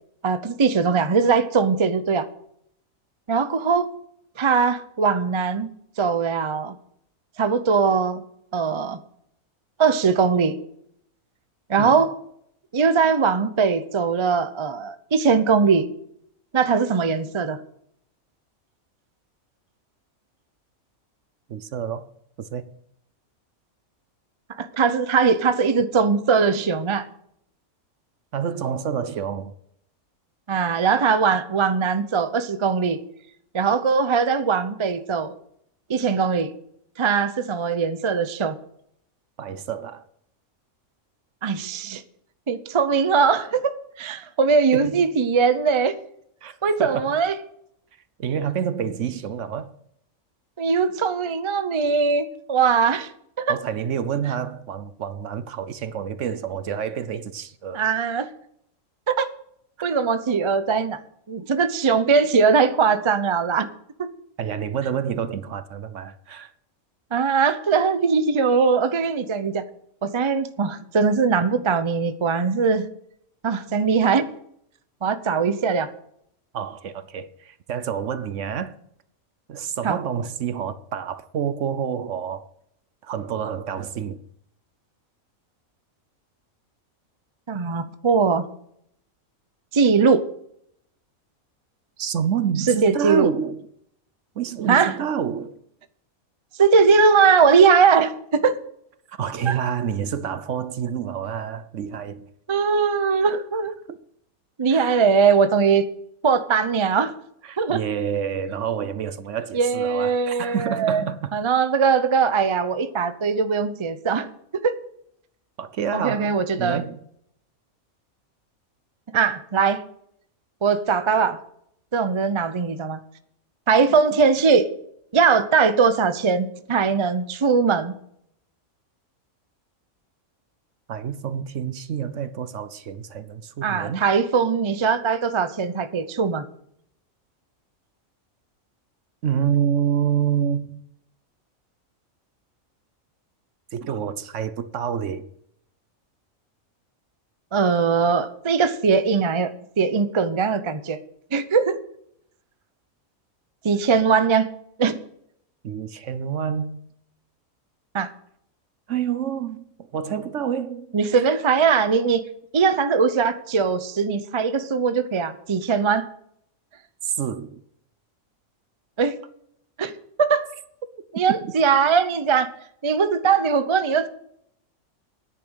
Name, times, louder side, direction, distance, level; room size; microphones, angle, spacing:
voice 1, 0.2-2.3 3.3-3.9 4.4-5.7 6.0-6.8 7.4-8.2 8.5-9.0 9.8-10.6 11.7-12.1 12.7-15.9 16.5-17.6 24.6-27.1 30.5-33.0 33.5-35.3 35.9-36.5 37.0-38.6 41.4-42.0 42.5-43.7 44.0-45.9 46.6-47.3 50.6-53.1 53.4-53.5 57.7-58.3 59.1-59.3 59.8-61.0 61.3-63.7 64.0-64.1 67.1-69.6 70.0-72.9 73.4-74.3 75.0-75.9 79.8-80.0 87.5-88.5 89.7-90.2 92.7-93.3 94.7-94.9 96.6-98.6 99.5-99.6 102.5-103.7 104.6-105.9 106.2-107.1 107.6-107.8 109.5-111.0 111.3-114.3 114.6-114.8 115.9-116.8 119.1-119.8 120.6-121.4 121.9-123.0 123.7-124.7 125.1-127.9 133.6-136.5 147.5-149.5 149.8-151.0 151.3-151.8 153.6-154.5 154.8-155.0 157.9-158.1 160.9-162.2 162.5-166.1 169.0-169.2 169.8-169.9 170.2-170.5 171.1-172.5 172.8-174.1, right 5 dB, 35° right, 0.4 m, -20 dB
voice 2, 21.5-22.1 22.4-22.7 28.3-29.5 39.4-40.1 44.7-45.1 46.4-46.5 46.8-47.2 48.2-49.7 53.5-57.8 64.4-66.5 76.5-78.7 79.5-82.5 83.0-84.2 92.0-93.6 94.4-95.6 99.1-102.3 103.9-104.0 104.7-105.0 107.4-111.3 115.6-117.0 130.9-134.0 139.2-140.8 143.7-145.3 155.6-156.8 158.9-161.4 167.0-167.6 171.3-171.5, right 8 dB, 65° right, 1.0 m, -28 dB
10.0 x 8.7 x 6.3 m
omnidirectional pair, 1.5 m